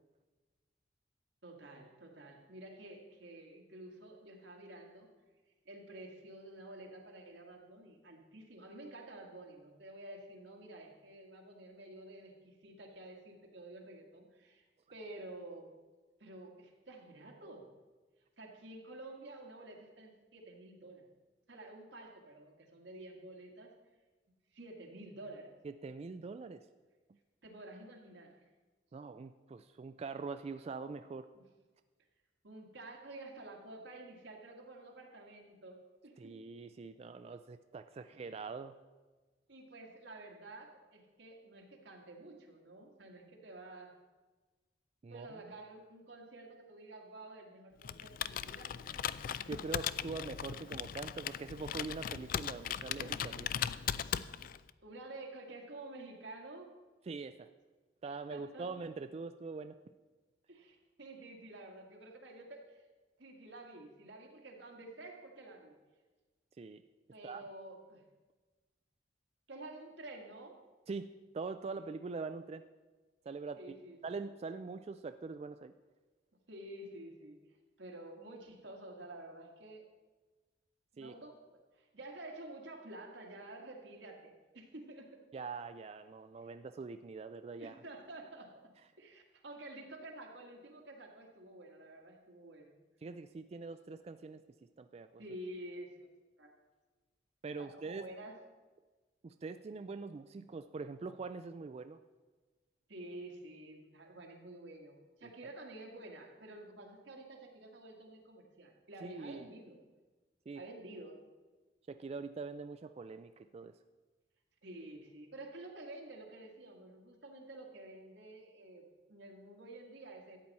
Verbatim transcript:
Total, total. Mira que, que incluso yo estaba mirando el precio de una boleta para ir a Bad Bunny, altísimo. A mí me encanta Bad Bunny, no te voy a decir, no, mira, es que voy a ponerme yo de, de exquisita aquí a decirte que odio el reggaetón, pero, pero es exagerado. O sea, aquí en Colombia una boleta está en siete mil dólares. O sea, la- un palco, perdón, que son de diez boletas, siete mil dólares. Siete mil dólares. Te podrás imaginar. No, un- pues un carro así usado mejor. Un carro y hasta la cuota inicial, creo que por un apartamento. Sí, sí, no, no, está exagerado. Y pues la verdad es que no es que cante mucho, ¿no? O sea, no es que te va, pues a No, sacar un, un concierto que tú digas, wow, el mejor concierto de mi vida, no. yo creo que actúa mejor que como canta, porque hace poco vi una película donde sale él también. Una de que es como mexicano. Sí, esa. Está, me gustó, me entretuvo, estuvo bueno. Sí, sí, sí, la verdad, yo creo que ta- yo te, sí, sí la vi, sí la vi porque donde sé es porque la vi. Sí, está. Pero, pues, que es la de un tren, ¿no? Sí, todo, toda la película va en un tren. Sale Brad Sí, Pitt. sí, sí. Salen, salen muchos actores buenos ahí. Sí, sí, sí. Pero muy chistoso, o sea, la verdad es que no, Sí, no, ya se ha hecho mucha plata, ya retírate. ya, ya, no, no venda su dignidad, ¿verdad? Ya. Aunque el disco que sacó, el último que sacó estuvo bueno, la verdad estuvo bueno. Fíjate que sí tiene dos, tres canciones que sí están pegajosas. Sí, sí, sí, claro. Pero Sacó ustedes, buenas. ustedes tienen buenos músicos. Por ejemplo, Juanes es muy bueno. Sí, sí, Juan es muy bueno. Sí, Shakira Juan. también es buena, pero lo que pasa es que ahorita Shakira se ha vuelto muy comercial. Y la ve- ha Sí, vendido, ha sí. vendido. Shakira ahorita vende mucha polémica y todo eso. Sí, sí, pero es que es lo que vende, lo que decíamos, es justamente lo que vende eh, en el mundo hoy en día,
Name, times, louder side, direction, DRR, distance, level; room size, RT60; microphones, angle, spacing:
voice 1, 1.4-5.1 5.6-14.6 14.9-15.7 16.2-17.7 18.4-21.1 21.5-23.7 24.5-25.5 27.4-28.3 31.3-31.4 32.4-36.4 39.5-43.9 45.1-49.0 54.8-56.7 58.3-58.7 60.5-62.9 63.2-65.8 67.1-68.0 69.5-70.6 73.6-74.0 76.5-77.4 77.8-79.9 80.9-85.2 87.5-92.7 95.2-96.1 96.4-96.5 97.6-98.4 102.9-109.8 110.5-111.2 114.6-120.4, right 2 dB, 90° right, 1 dB, 1.8 m, -50 dB
voice 2, 25.6-26.7 28.9-31.3 36.2-38.7 45.0-45.5 49.5-53.5 57.1-57.5 58.0-59.8 66.6-66.8 67.2-67.4 70.9-72.6 73.2-73.8 74.0-75.7 81.0-81.1 85.3-87.8 93.0-94.4 94.8-95.2 97.4-98.0 99.2-102.0 105.2-105.3 109.0-109.5 110.5-110.6 111.9-113.7, right 4 dB, 35° right, 9 dB, 0.3 m, -43 dB
Computer keyboard, 47.8-54.7, left 9 dB, 50° left, 0.3 m, -38 dB
13.0 x 8.9 x 4.1 m, 1.3 s
head